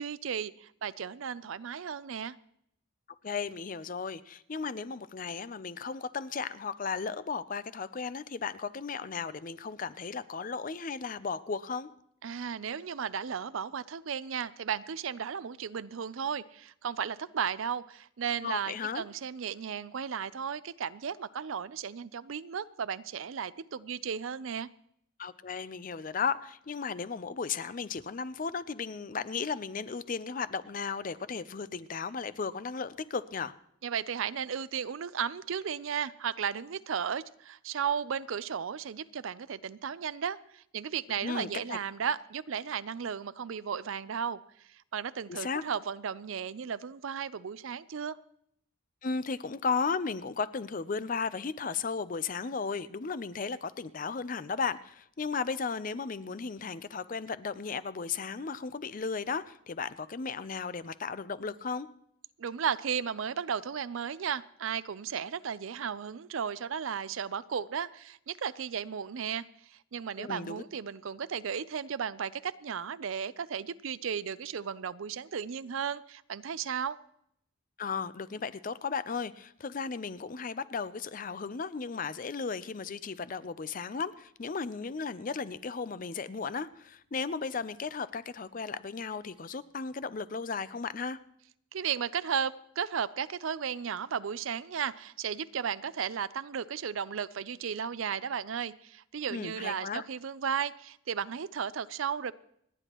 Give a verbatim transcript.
duy trì và trở nên thoải mái hơn nè. OK, mình hiểu rồi. Nhưng mà nếu mà một ngày á mà mình không có tâm trạng hoặc là lỡ bỏ qua cái thói quen á, thì bạn có cái mẹo nào để mình không cảm thấy là có lỗi hay là bỏ cuộc không? À, nếu như mà đã lỡ bỏ qua thói quen nha, thì bạn cứ xem đó là một chuyện bình thường thôi, không phải là thất bại đâu. Nên Ồ, là vậy chỉ hả? cần xem nhẹ nhàng quay lại thôi, cái cảm giác mà có lỗi nó sẽ nhanh chóng biến mất và bạn sẽ lại tiếp tục duy trì hơn nè. OK, mình hiểu rồi đó. Nhưng mà nếu mà mỗi buổi sáng mình chỉ có năm phút đó thì mình bạn nghĩ là mình nên ưu tiên cái hoạt động nào để có thể vừa tỉnh táo mà lại vừa có năng lượng tích cực nhở? Như vậy thì hãy nên ưu tiên uống nước ấm trước đi nha, hoặc là đứng hít thở sâu bên cửa sổ sẽ giúp cho bạn có thể tỉnh táo nhanh đó. Những cái việc này rất là Ừm, dễ cách này làm đó, giúp lấy lại năng lượng mà không bị vội vàng đâu. Bạn đã từng chính thử kết xác. hợp vận động nhẹ như là vươn vai vào buổi sáng chưa? Ừm, thì cũng có, mình cũng có từng thử vươn vai và hít thở sâu vào buổi sáng rồi, đúng là mình thấy là có tỉnh táo hơn hẳn đó bạn. Nhưng mà bây giờ nếu mà mình muốn hình thành cái thói quen vận động nhẹ vào buổi sáng mà không có bị lười đó, thì bạn có cái mẹo nào để mà tạo được động lực không? Đúng là khi mà mới bắt đầu thói quen mới nha, ai cũng sẽ rất là dễ hào hứng rồi sau đó là sợ bỏ cuộc đó, nhất là khi dậy muộn nè. Nhưng mà nếu Ừm, bạn đúng. muốn thì mình cũng có thể gợi ý thêm cho bạn vài cái cách nhỏ để có thể giúp duy trì được cái sự vận động buổi sáng tự nhiên hơn. Bạn thấy sao? Ờ, được như vậy thì tốt quá bạn ơi. Thực ra thì mình cũng hay bắt đầu cái sự hào hứng đó, nhưng mà dễ lười khi mà duy trì vận động vào buổi sáng lắm. Những mà những lần nhất là những cái hôm mà mình dậy muộn á. Nếu mà bây giờ mình kết hợp các cái thói quen lại với nhau thì có giúp tăng cái động lực lâu dài không bạn ha? Cái việc mà kết hợp kết hợp các cái thói quen nhỏ vào buổi sáng nha, sẽ giúp cho bạn có thể là tăng được cái sự động lực và duy trì lâu dài đó bạn ơi. Ví dụ Ừm, như hay là sau quá. khi vươn vai thì bạn hãy hít thở thật sâu rồi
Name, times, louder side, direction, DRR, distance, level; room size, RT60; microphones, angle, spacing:
voice 1, 0.0-2.3 12.2-24.7 33.8-44.4 44.7-48.2 62.4-69.4 69.7-77.0 91.7-102.3, right 7 dB, 70° right, 17 dB, 0.5 m, -35 dB
voice 2, 3.2-11.9 18.4-19.0 25.2-33.5 41.2-41.8 45.3-45.6 49.0-61.9 70.2-70.6 77.8-91.2 99.3-100.0, left 5 dB, 40° left, 15 dB, 0.5 m, -35 dB
29.0 x 9.9 x 3.0 m, 0.71 s
head